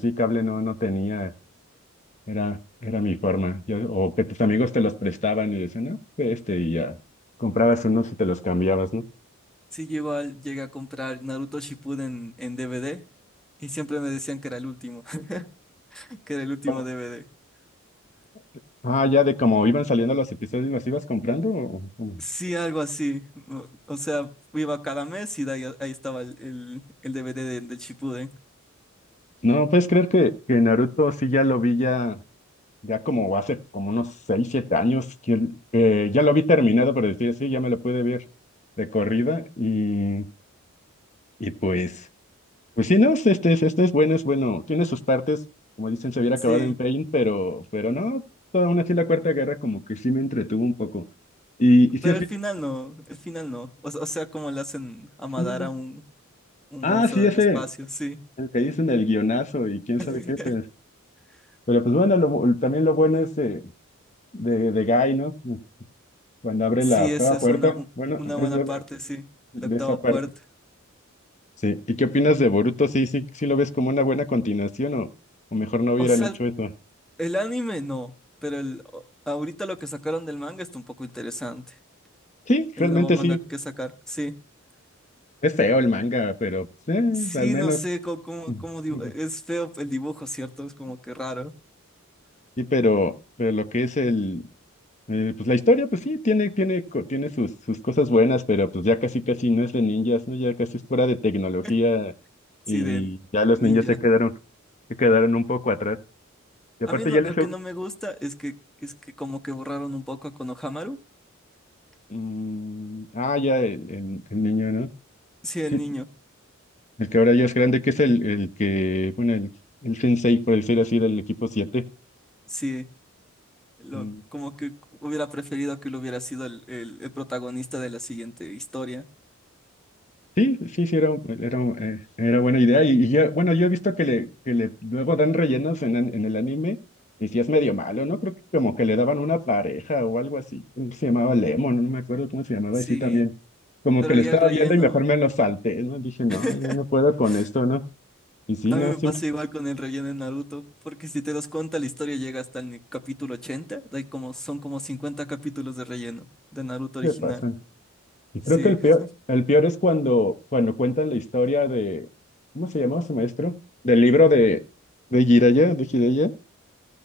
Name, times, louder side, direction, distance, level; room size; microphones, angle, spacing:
voice 1, 0.0-1.3 2.3-7.0 7.4-9.0 16.7-16.8 18.8-20.3 20.5-22.2 29.4-32.2 32.8-38.2 38.8-40.2 41.4-42.1 42.8-45.4 45.8-48.2 48.5-51.0 51.6-52.2 55.4-55.7 56.8-57.6 58.4-60.6 61.7-63.7 64.3-65.6 66.4-68.7 69.5-70.2 71.6-75.1 75.5-76.7 82.5-83.4 85.4-87.8 88.5-88.6 88.9-89.1 92.6-94.4 95.1-102.1 102.7-104.3 105.0-106.0 106.8-107.5 112.1-114.9 115.7-115.8 117.0-119.5 119.8-121.8 123.9-124.2 130.4-136.8 137.2-143.3 143.8-147.8 148.5-149.1 157.0-157.6 158.5-162.1 162.5-164.6 165.1-166.3, left 2 dB, 35° left, 1.1 m, -22 dB
voice 2, 9.7-13.0 13.6-15.4 15.9-17.2 22.2-24.3 24.5-28.3 46.5-46.7 52.0-56.0 56.7-58.2 60.0-60.5 67.0-67.8 68.2-69.3 69.5-70.3 76.0-76.3 77.2-78.1 78.4-81.7 82.8-83.4 83.8-84.3 87.2-91.5 101.6-101.7 102.7-103.1 103.6-104.0 106.9-108.5 108.8-108.9 109.2-111.0 115.4-116.1 122.5-122.9 123.8-124.7 125.0-129.0 142.8-143.2 144.0-145.0 146.3-146.8 147.3-147.4 148.7-156.3 156.5-157.4 158.6-158.8, equal, 5° left, 1.2 m, -31 dB
16.0 x 6.9 x 5.4 m
head